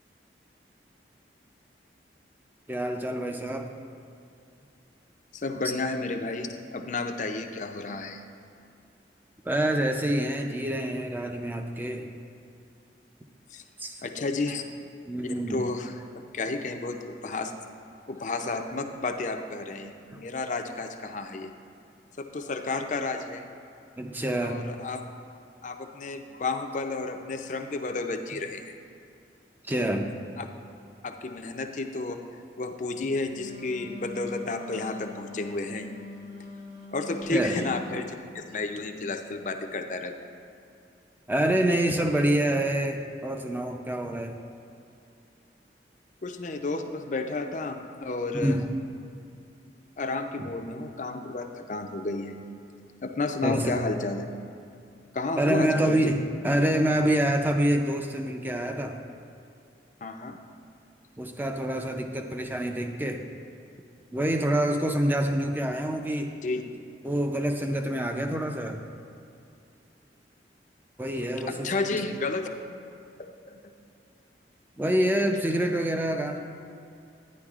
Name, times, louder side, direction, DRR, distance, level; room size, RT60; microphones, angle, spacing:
voice 1, 2.7-3.7 9.4-12.1 13.8-14.0 15.1-15.7 20.1-20.2 24.0-24.6 29.7-30.1 37.3-37.6 41.3-44.4 48.3-48.7 50.4-50.5 53.4-53.8 55.4-59.0 61.2-63.2 64.1-66.3 67.0-68.8 71.0-72.0 74.8-76.4, right 1 dB, 10° right, 4 dB, 0.4 m, -26 dB
voice 2, 5.3-8.2 13.5-13.6 14.0-14.6 15.2-17.5 18.1-21.5 22.2-23.4 24.4-25.0 25.6-28.7 30.4-30.5 31.0-32.2 32.6-35.9 36.9-40.3 46.2-48.6 50.0-52.4 53.0-54.3 55.1-56.1 60.0-60.4 66.4-66.6 71.2-72.5 73.2-73.6, left 3 dB, 45° left, 5 dB, 0.5 m, -32 dB
Wind instrument woodwind instrument, 33.3-38.1, left 1 dB, 80° right, 1.6 m, -42 dB
11.5 x 9.7 x 2.4 m, 2.5 s
head